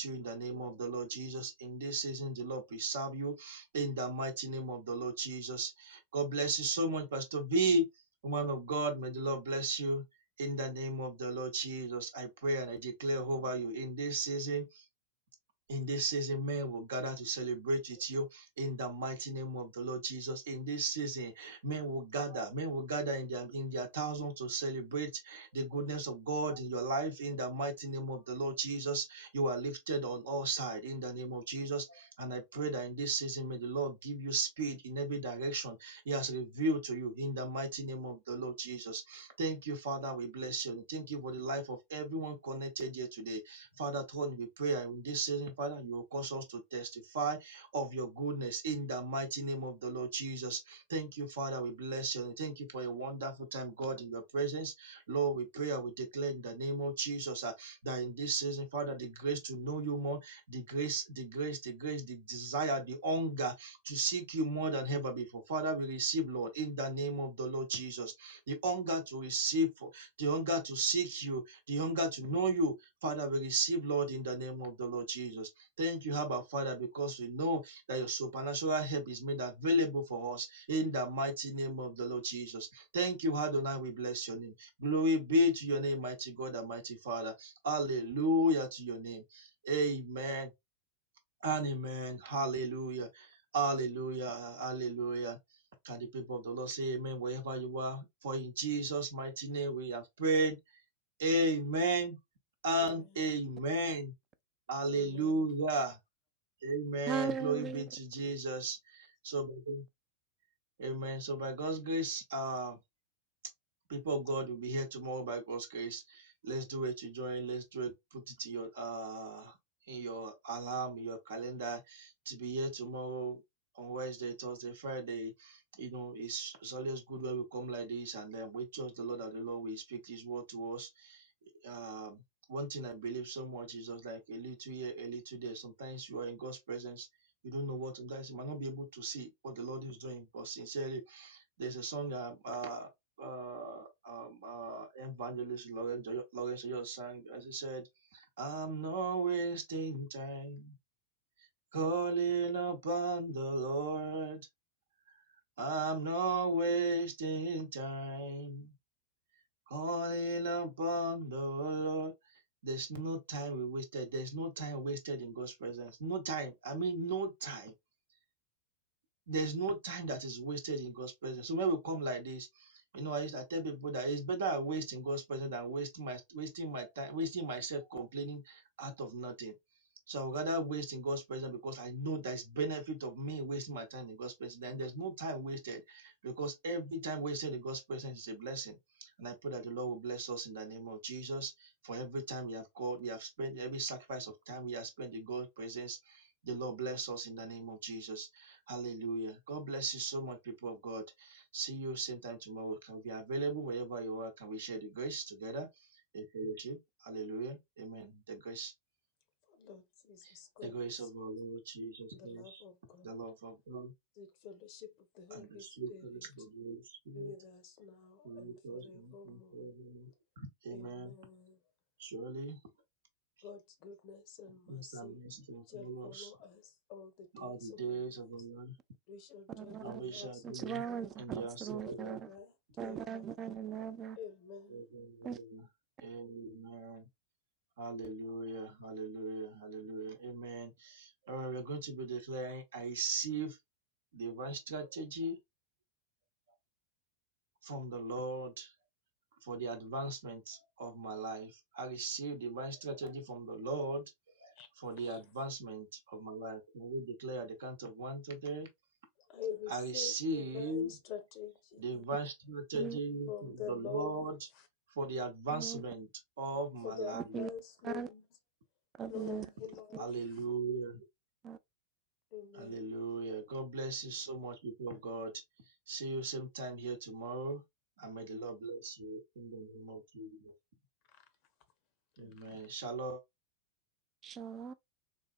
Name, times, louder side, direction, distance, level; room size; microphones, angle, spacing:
voice 1, 0.0-7.9 8.2-10.0 10.4-14.9 15.7-90.5 91.4-95.4 95.8-100.6 101.2-102.2 102.6-104.1 104.7-106.0 106.6-109.8 110.8-112.8 113.9-119.6 119.9-123.4 123.7-131.3 131.6-132.2 132.5-137.1 137.4-142.9 143.2-150.7 151.7-154.5 155.6-158.7 159.7-167.7 169.3-179.5 180.1-205.7 206.1-208.7 210.2-210.4 210.6-212.6 213.0-213.9 215.3-217.3 218.2-220.1 220.4-221.1 222.0-222.6 224.7-226.3 227.3-228.7 229.8-230.8 231.2-232.2 234.7-235.7 236.0-237.0 237.8-243.6 244.1-245.4 247.6-248.7 249.4-254.1 254.4-258.7 259.7-261.0 261.8-264.4 264.9-266.1 266.4-267.2 270.0-271.0 272.5-275.4 275.9-277.6 278.0-280.5 282.2-283.2, right 2 dB, 65° right, 0.9 m, -36 dB
voice 2, 102.8-103.2 104.9-105.5 209.5-211.1 212.1-213.1 214.2-216.2 217.1-219.7 220.7-221.6 223.4-225.2 225.6-228.2 229.1-231.2 231.8-232.5 232.8-233.3 234.1-234.9 254.6-254.7 255.0-255.2 259.3-262.1 263.3-264.7 266.8-268.3 269.1-270.4 272.3-272.8 281.1-281.2 282.2-282.6, left 8 dB, 45° left, 0.6 m, -47 dB
voice 3, 107.1-107.8 229.6-229.9 230.4-232.3 232.8-234.2 235.2-235.4 262.8-263.0 265.5-265.8 267.1-267.5 267.8-268.1 269.0-269.5 271.4-271.6 284.2-284.7, right 7 dB, 30° right, 0.4 m, -39 dB
3.9 x 2.7 x 2.3 m
figure-of-eight pair, 90°, 0 cm